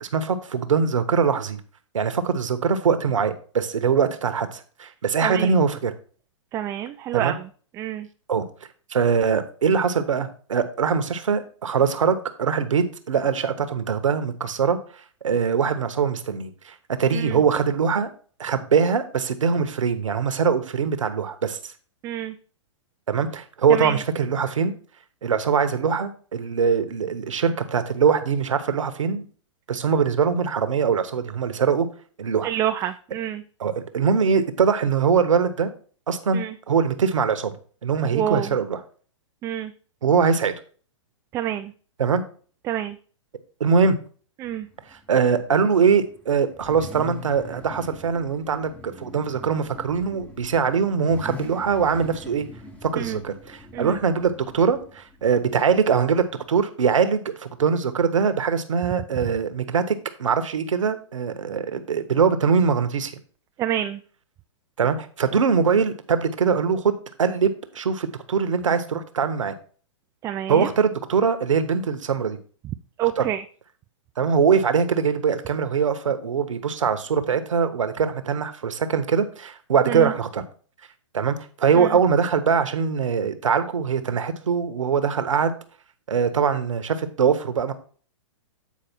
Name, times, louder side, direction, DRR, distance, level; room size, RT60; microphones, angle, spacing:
voice 1, 0.0-1.6 1.9-5.9 7.1-7.3 8.3-8.5 8.9-14.8 15.2-18.1 18.4-21.6 23.1-24.7 25.2-29.3 29.7-31.9 32.2-32.5 33.6-35.7 36.1-37.5 37.8-38.8 40.0-40.5 42.0-42.2 43.6-44.0 45.1-48.7 49.0-52.4 52.8-63.1 64.8-69.5 70.5-72.4 73.0-73.3 74.2-80.4 81.1-85.5 86.1-87.7, right 6 dB, 80° right, 10 dB, 1.1 m, -22 dB
voice 2, 6.5-8.1 17.1-17.4 22.0-22.4 23.7-24.0 32.4-33.4 36.3-36.5 38.0-38.5 39.4-39.7 41.3-41.7 42.6-43.0 44.4-44.7 53.0-53.2 53.7-54.0 63.6-64.0 70.2-70.7 73.0-73.4 79.9-80.1 81.7-82.0, right 11 dB, 20° right, 7 dB, 0.3 m, -27 dB
Car / Idling / Accelerating revving vroom, 44.4-56.5, left 2 dB, 10° left, 1.1 m, -43 dB
8.4 x 4.7 x 4.5 m, 0.42 s
hypercardioid pair, 125°, 16 cm